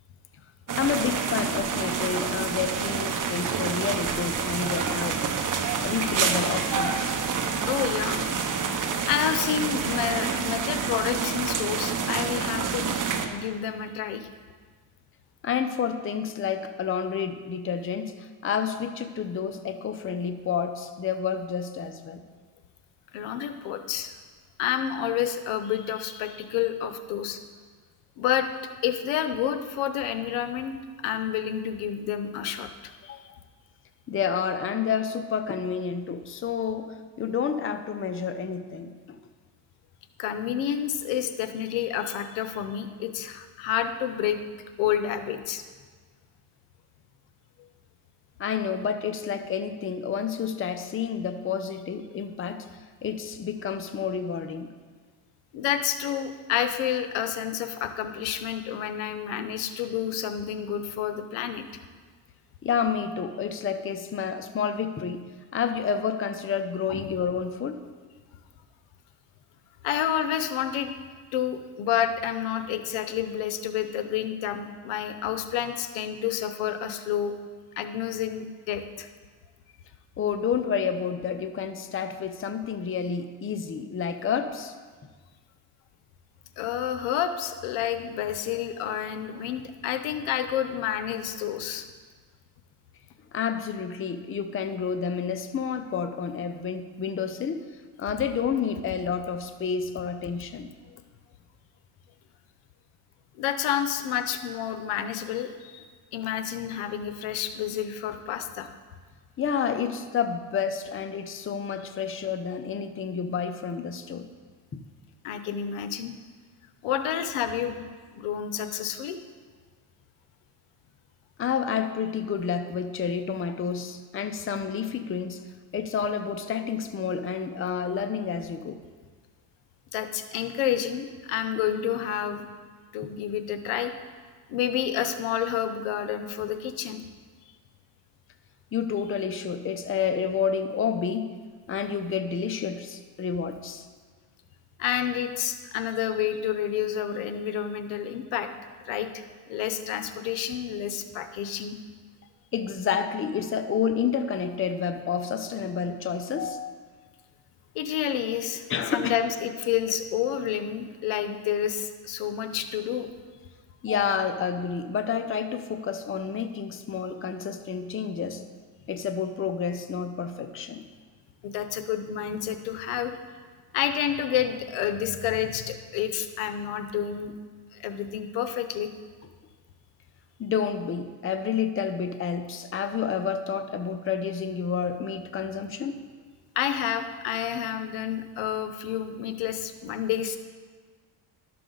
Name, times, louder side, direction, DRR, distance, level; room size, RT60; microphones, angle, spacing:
sound 1, 0.7-13.3, right 6 dB, 40° right, 1.0 m, -28 dB
voice 1, 0.8-5.2 5.8-7.2 15.4-22.2 33.1-33.2 34.1-38.9 48.4-52.6 53.0-54.7 62.6-65.2 65.5-67.8 80.2-84.7 93.3-97.6 98.0-100.7 109.4-114.3 114.7-114.8 121.4-125.4 125.7-128.8 133.0-133.1 138.7-141.3 141.7-143.9 152.5-156.8 158.7-159.2 163.8-168.4 168.9-170.8 180.4-186.0, left 7 dB, 25° left, 9 dB, 0.6 m, -29 dB
voice 2, 7.7-8.4 9.1-12.9 13.3-14.3 23.1-24.2 24.6-27.4 28.2-33.1 40.2-44.4 44.8-45.6 55.5-61.6 66.9-67.0 69.8-70.9 71.3-77.3 77.8-79.1 86.6-91.9 103.4-105.8 106.1-108.7 115.2-116.1 116.8-117.9 118.1-119.2 129.9-132.5 132.9-133.9 134.5-137.0 144.8-148.5 148.8-151.8 157.7-158.7 158.9-163.1 171.4-173.2 173.7-177.3 177.7-178.9 186.6-190.4, left 10 dB, 85° left, 9 dB, 0.8 m, -29 dB
12.0 x 6.8 x 3.9 m, 1.5 s
cardioid pair, 95°, 49 cm